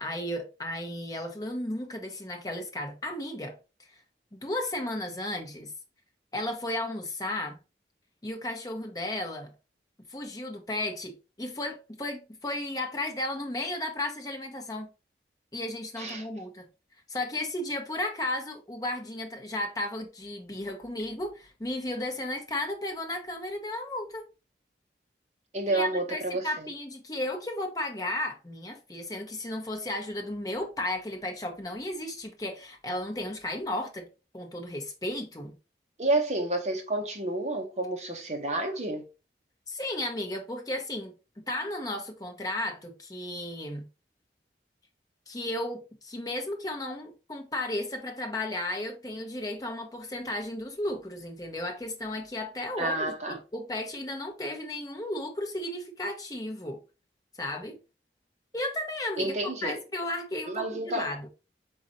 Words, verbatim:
Aí, eu- aí ela falou, eu nunca desci naquela escada. Amiga, duas semanas antes, ela foi almoçar e o cachorro dela fugiu do pet e foi, foi, foi atrás dela no meio da praça de alimentação. E a gente não tomou multa. Só que esse dia, por acaso, o guardinha t- já tava de birra comigo, me viu descendo a escada, pegou na câmera e deu a multa. E E deu a ela com multa pra esse você. papinho de que eu que vou pagar, minha filha, sendo que se não fosse a ajuda do meu pai, aquele pet shop não ia existir, porque ela não tem onde cair morta, com todo respeito. E assim, vocês continuam como sociedade? Sim, amiga, porque assim, tá no nosso contrato que que eu que mesmo que eu não compareça para trabalhar, eu tenho direito a uma porcentagem dos lucros, entendeu? A questão é que até Ah, tá. hoje o pet ainda não teve nenhum lucro significativo, sabe? E, amiga, Entendi. confesso que eu larguei um Mas pouquinho de então, lado.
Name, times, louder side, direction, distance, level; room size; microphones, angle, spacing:
voice 1, 0.0-4.0 4.3-5.7 6.3-7.6 8.2-9.5 10.1-14.9 15.5-16.7 17.1-24.3 25.6-34.1 34.3-35.5 39.7-43.9 45.3-56.8 57.4-57.8 58.5-61.3, left 1 dB, 20° left, 0.8 m, -34 dB
voice 2, 25.5-26.4 36.0-39.0 52.8-53.4 59.2-59.7 60.5-61.1, right 2 dB, 40° right, 1.1 m, -29 dB
4.0 x 3.9 x 2.9 m
head